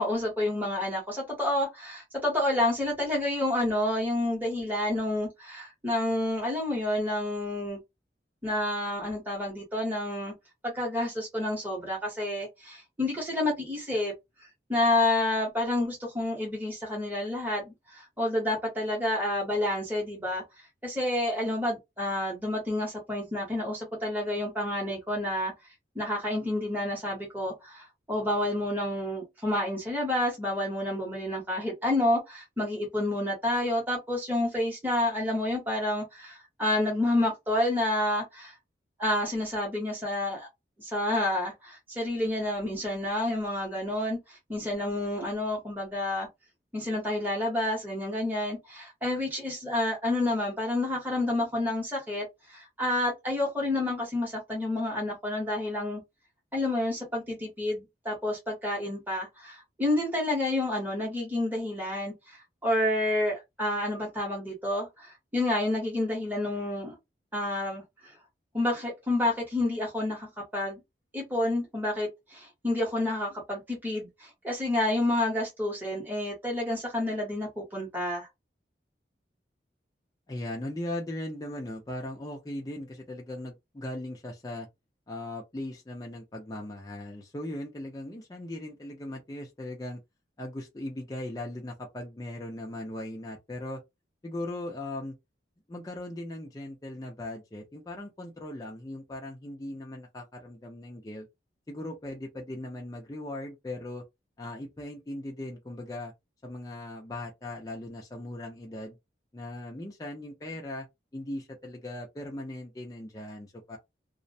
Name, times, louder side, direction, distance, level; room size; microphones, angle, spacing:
voice 1, 0.0-7.8 8.4-10.3 10.6-14.1 14.7-20.4 20.8-25.5 25.9-38.5 39.0-40.5 40.8-46.3 46.7-56.0 56.5-67.0 67.3-68.1 68.5-70.8 71.1-78.3, left 1 dB, 10° right, 0.8 m, -29 dB
voice 2, 80.3-84.7 85.1-90.0 90.4-93.8 94.2-95.2 95.7-101.3 101.7-104.0 104.4-106.1 106.4-109.0 109.3-110.9 111.1-113.8, left 1 dB, 20° left, 0.4 m, -38 dB
2.4 x 2.0 x 2.6 m
head